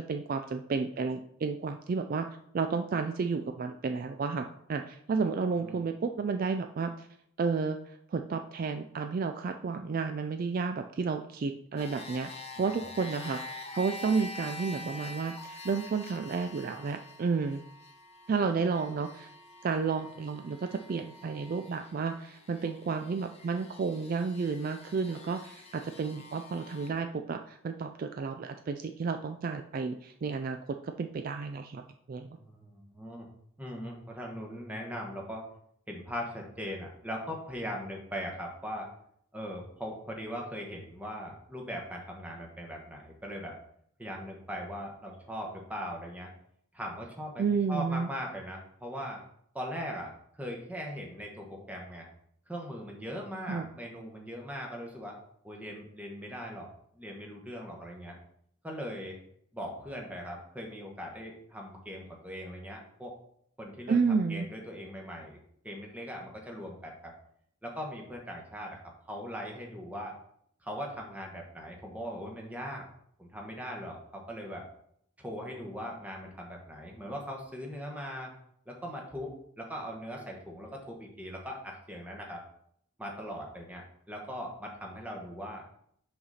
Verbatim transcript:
เป็นความจำเป็นไปแล้วเป็นความที่แบบว่าเราต้องการที่จะอยู่กับมันไปแล้วอะค่ะอาถ้าสมมุติเราลงทุนไปปุ๊บแล้วมันได้แบบว่าเอ่อผลตอบแทนตามที่เราคาดหวังงานมันไม่ได้ยากแบบที่เราคิดอะไรแบบเนี้ยเพราะว่าทุกคนน่ะค่ะเขาก็จะต้องมีการที่เหมือนประมาณว่าเริ่มต้นครั้งแรกอยู่แล้วแหละอืมถ้าเราได้ลองเนาะการลองของเรามันก็จะเปลี่ยนไปในรูปแบบว่ามันเป็นความที่แบบมั่นคงยั่งยืนมากขึ้นแล้วก็อาจจะเป็นแบบว่าพอเราทำได้ปุ๊บอะมันตอบโจทย์กับเรามันอาจจะเป็นสิ่งที่เราต้องการไปในอนาคตก็เป็นไปได้นะคะแบบเนี้ยอืมอืมๆพอทางนู้นแนะนำแล้วก็เห็นภาพชัดเจนอะแล้วก็พยายามนึกไปอะครับว่าเอ่อพอพอดีว่าเคยเห็นว่ารูปแบบการทำงานมันเป็นแบบไหนก็เลยแบบพยายามนึกไปว่าเราชอบหรือเปล่าอะไรเงี้ยถามว่าชอบไหมอืชอบมามกๆเลยนะเพราะว่าตอนแรกอะเคยแค่เห็นในตัวโปรแกรมไงเครื่องมือมันเยอะมากเมค่ะนูมันเยอะมากก็รู้สึกว่าโอ๊ยเรียนเรียนไม่ได้หรอกเรียนไม่รู้เรื่องหรอกอะไรเงี้ย ก็เลยบอกเพื่อนไปครับเคยมีโอกาสได้ทำเกมของตัวเองอะไรเงี้ยพวกคนที่อืเริ่มมทำเกมด้วยตัวเองใหม่ๆเกมเล็กๆอะมันก็จะรวมกันครับแล้วก็มีเพื่อนต่างชาติอะครับเขาไลก์ให้ดูว่าเขาอะทำงานแบบไหนผมบอกว่าโอ๊ยมันยากผมทำไม่ได้หรอกเขาก็เลยแบบโชว์ให้ดูว่างานมันทำแบบไหนเหมือนว่าเขาซื้อเนื้อมาแล้วก็มาทุบแล้วก็เอาเนื้อใส่ถุงแล้วก็ทุบอีกทีแล้วก็อัดเสียงนั้นน่ะครับมาตลอดไรเงี้ยแล้วก็มาทำให้เราดูว่า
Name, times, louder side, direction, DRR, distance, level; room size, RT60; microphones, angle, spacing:
voice 1, 0.0-2.3 2.5-7.1 7.4-7.8 8.1-12.3 12.6-17.6 18.3-19.3 19.6-30.6 30.8-31.8 32.1-32.4 47.4-48.1 53.5-53.7 63.9-64.5, right 5 dB, 45° right, 7 dB, 0.3 m, -31 dB
sound 1, 11.8-26.9, left 2 dB, 30° left, 0.8 m, -46 dB
voice 2, 32.4-33.3 33.6-35.4 35.9-38.9 39.3-43.6 44.0-46.3 46.7-49.2 49.5-50.1 50.3-52.1 52.5-55.2 55.4-56.7 56.9-58.2 58.6-59.2 59.5-63.1 63.6-65.4 65.6-67.1 67.6-68.8 69.1-70.1 70.6-72.8 73.2-74.7 75.2-78.3 78.7-82.4 83.0-85.6, equal, 10° right, 0 dB, 1.2 m, -40 dB
5.7 x 4.1 x 5.6 m, 0.69 s
head